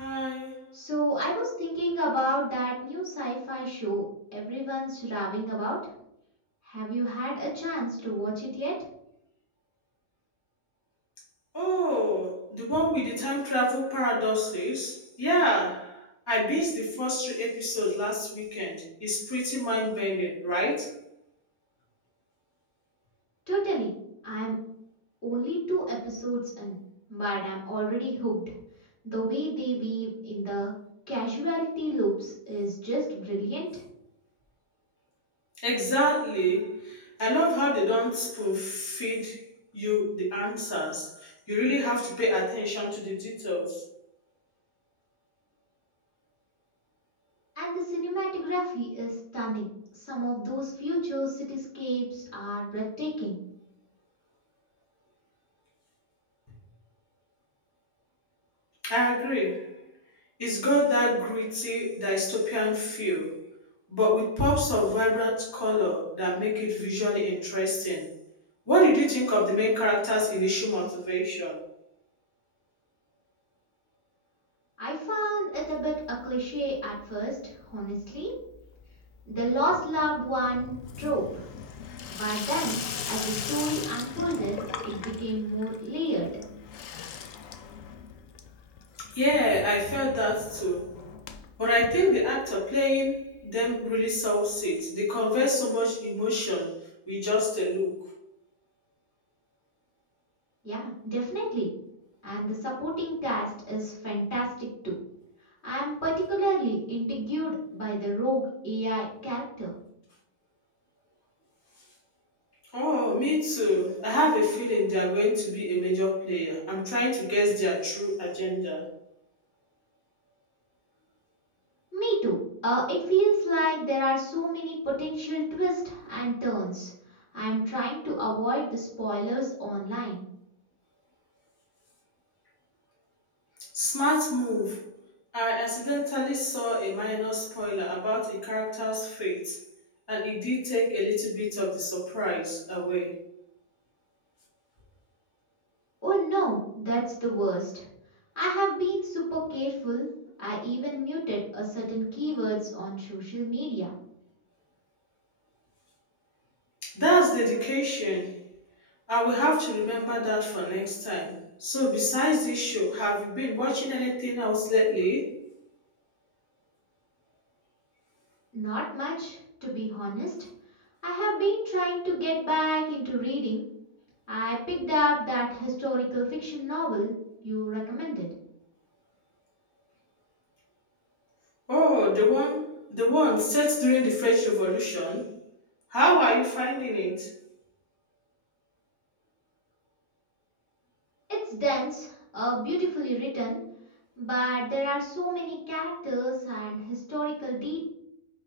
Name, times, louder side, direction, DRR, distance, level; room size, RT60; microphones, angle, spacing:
voice 1, 0.0-0.6 11.5-20.9 35.6-39.4 39.7-43.8 58.8-59.7 60.4-63.4 63.9-68.0 68.7-71.6 89.1-90.9 91.6-96.8 97.1-98.0 112.7-118.9 133.7-134.8 135.3-139.6 140.1-143.1 156.8-158.3 159.1-165.3 181.7-185.3 185.9-187.3, left 1 dB, 15° left, -6 dB, 1.9 m, -26 dB
voice 2, 0.7-4.0 4.3-5.8 6.6-8.7 23.5-23.9 24.2-24.6 25.2-26.8 27.1-28.4 29.0-30.7 31.1-33.8 47.6-49.7 49.9-53.4 74.8-78.3 79.3-81.5 82.1-86.3 100.6-101.7 102.2-105.0 105.6-109.7 121.9-122.4 122.6-126.9 127.3-130.2 146.0-147.8 148.4-150.1 150.4-153.9 168.5-170.5 171.0-173.6 174.3-177.1 177.4-178.3 191.3-193.6 194.2-197.8, right 1 dB, 45° left, -5 dB, 2.9 m, -29 dB
Water tap faucet / Sink (filling or washing), 75.5-76.3 76.6-77.2 77.4-92.7 93.1-93.2 93.3-93.4 93.7-93.8 94.8-94.9, left 7 dB, 70° left, 1.0 m, -40 dB
8.8 x 4.0 x 3.1 m, 0.75 s
omnidirectional pair, 1.5 m